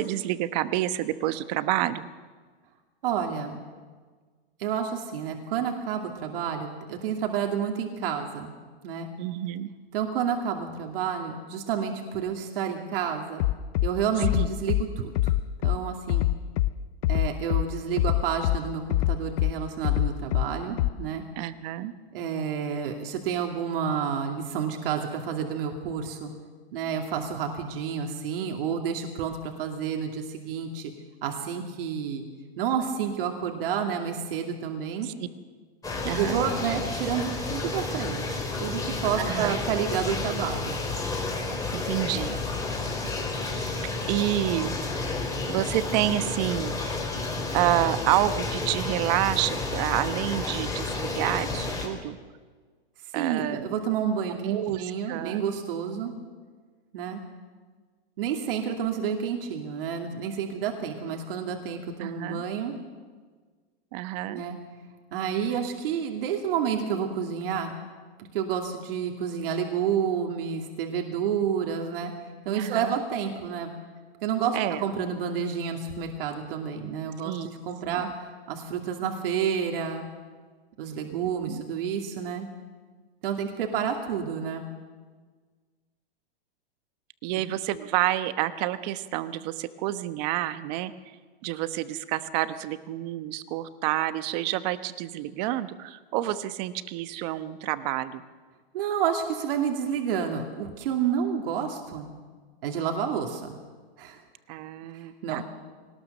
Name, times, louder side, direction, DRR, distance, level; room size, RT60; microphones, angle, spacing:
voice 1, 0.0-2.1 9.2-9.7 14.3-14.5 21.4-21.9 35.0-35.3 36.0-36.4 39.2-39.6 41.7-42.4 43.6-44.8 45.5-46.8 47.5-52.2 53.1-53.7 54.3-55.4 62.0-62.4 63.9-64.4 72.5-73.0 74.5-74.8 77.2-77.5 77.9-78.1 81.1-81.6 87.2-90.9 91.4-98.2 104.5-105.4, right 14 dB, 40° right, 12 dB, 1.1 m, -29 dB
voice 2, 3.0-3.6 4.6-8.5 8.8-9.1 9.9-13.4 13.8-15.3 15.6-16.2 17.1-21.2 22.1-26.3 26.7-30.9 31.2-32.2 32.6-35.1 36.2-40.8 53.1-56.1 56.9-57.2 58.2-62.8 64.3-64.6 65.1-67.7 68.3-72.1 72.5-73.7 74.2-78.1 78.5-80.1 80.8-82.5 83.2-84.7 87.3-87.4 98.7-102.1 102.6-103.6 104.0-104.2 104.9-105.4, right 7 dB, 65° right, 2 dB, 2.5 m, -30 dB
Bass drum, 13.4-13.9 14.2-14.8 15.2-15.8 16.1-16.7 17.0-17.6 18.0-18.6 18.9-19.5 19.8-20.5 20.8-20.9, left 16 dB, 40° left, 0.5 m, -23 dB
sound 1, 35.8-51.9, left 3 dB, 10° left, 3.7 m, -31 dB
21.0 x 19.0 x 6.7 m, 1.5 s
hypercardioid pair, 145°, 31 cm